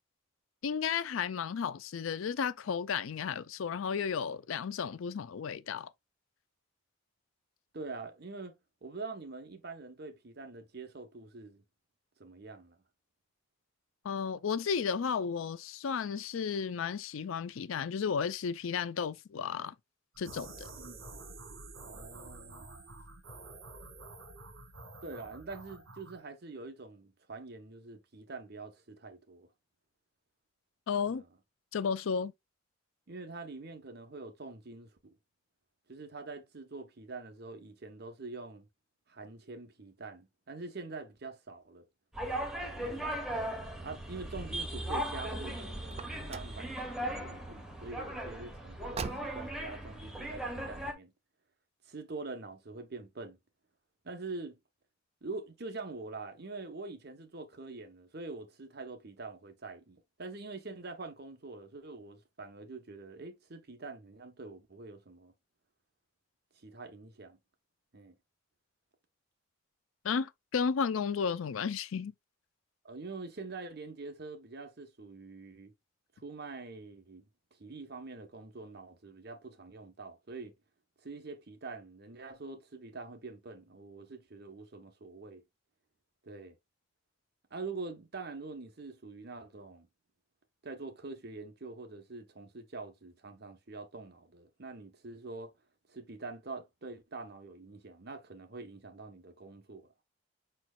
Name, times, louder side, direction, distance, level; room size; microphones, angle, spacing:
voice 1, 0.6-5.9 14.0-19.7 20.2-20.7 30.9-31.2 31.7-32.3 70.0-72.1, left 6 dB, 85° left, 0.4 m, -33 dB
voice 2, 7.7-8.5 8.8-11.6 12.2-12.8 20.8-21.0 21.8-22.7 25.0-29.5 31.1-31.3 33.1-35.1 35.9-38.7 39.1-41.8 42.8-43.2 43.8-51.1 51.9-53.4 54.0-54.6 55.2-65.3 66.5-67.4 67.9-68.2 72.8-75.7 76.2-77.3 77.6-80.5 81.0-85.4 86.2-86.6 87.5-89.9 90.6-95.5 95.9-99.8, right 3 dB, 50° right, 1.0 m, -45 dB
sound 1, 20.1-26.2, right 3 dB, 80° right, 1.7 m, -49 dB
bangalore predigt, 42.1-50.9, right 1 dB, 5° right, 1.1 m, -38 dB
Car, 45.9-46.6 48.7-49.6, right 5 dB, 30° right, 0.3 m, -41 dB
5.2 x 4.4 x 2.3 m
head